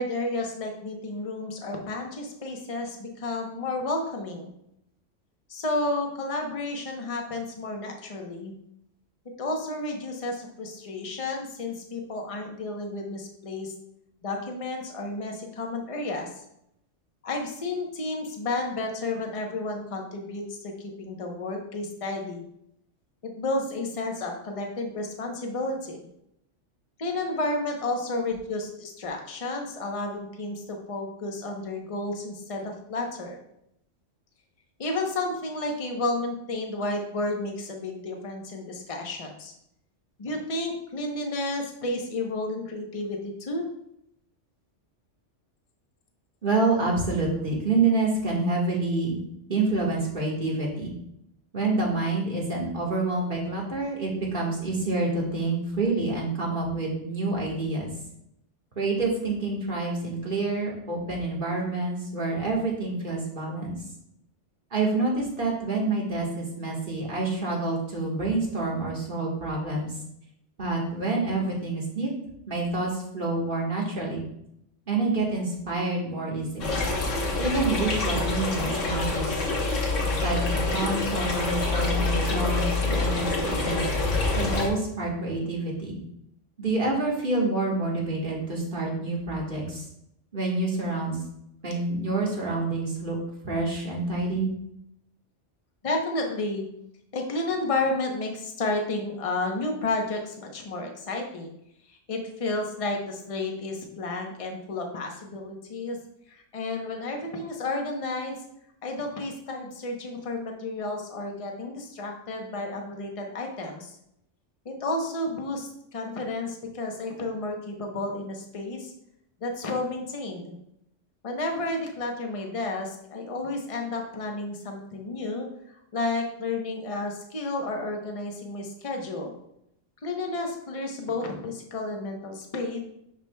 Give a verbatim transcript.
Areas like meeting rooms or pantry spaces become more welcoming. So collaboration happens more naturally. It also reduces frustration since people aren't dealing with misplaced documents or messy common areas. I've seen teams band better when everyone contributes to keeping the workplace tidy. It builds a sense of collective responsibility. Clean environment also reduces distractions, allowing teams to focus on their goals instead of clutter. Even something like a well-maintained whiteboard makes a big difference in discussions. Do you think cleanliness plays a role in creativity too? Well, absolutely. Cleanliness can heavily influence creativity. When the mind isn't overwhelmed by clutter, it becomes easier to think freely and come up with new ideas. Creative thinking thrives in clear, open environments where everything feels balanced. I've noticed that when my desk is messy, I struggle to brainstorm or solve problems. But when everything is neat, my thoughts flow more naturally and I get inspired more easily. Even visual movements matters, like brainstorming or drawing creative spaces can all spark creativity. Do you ever feel more motivated to start new projects when you surrounds when your surroundings look fresh and tidy? Definitely. A clean environment makes starting uh, new projects much more exciting. It feels like the slate is blank and full of possibilities. And when everything is organized, I don't waste time searching for materials or getting distracted by unrelated items. It also boosts confidence because I feel more capable in a space that's well maintained. Whenever I declutter my desk, I always end up planning something new, like learning a skill or organizing my schedule. Cleanliness clears both physical and mental space,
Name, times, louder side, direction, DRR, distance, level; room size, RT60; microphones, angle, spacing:
voice 1, 0.0-4.5 5.5-8.5 9.4-13.7 14.2-16.3 17.2-22.4 23.2-26.0 27.0-33.4 34.8-39.5 40.2-43.7 95.8-96.7 97.1-101.5 101.9-106.0 106.3-108.4 108.8-114.0 114.6-118.9 119.4-120.6 121.2-125.5 125.9-129.3 130.0-132.8, left 2 dB, 30° left, 2 dB, 0.9 m, -31 dB
voice 2, 46.4-49.2 49.5-50.9 51.5-57.9 58.8-63.8 64.7-69.9 70.6-72.1 72.5-74.2 74.9-76.8 77.4-79.4 80.2-83.8 84.3-86.0 86.6-89.8 90.3-91.2 91.6-93.2 93.4-94.5, right 3 dB, 45° right, -3 dB, 1.7 m, -27 dB
sound 1, 76.6-84.7, left 2 dB, 80° left, 1.5 m, -26 dB
10.5 x 4.9 x 2.3 m, 0.77 s
omnidirectional pair, 1.3 m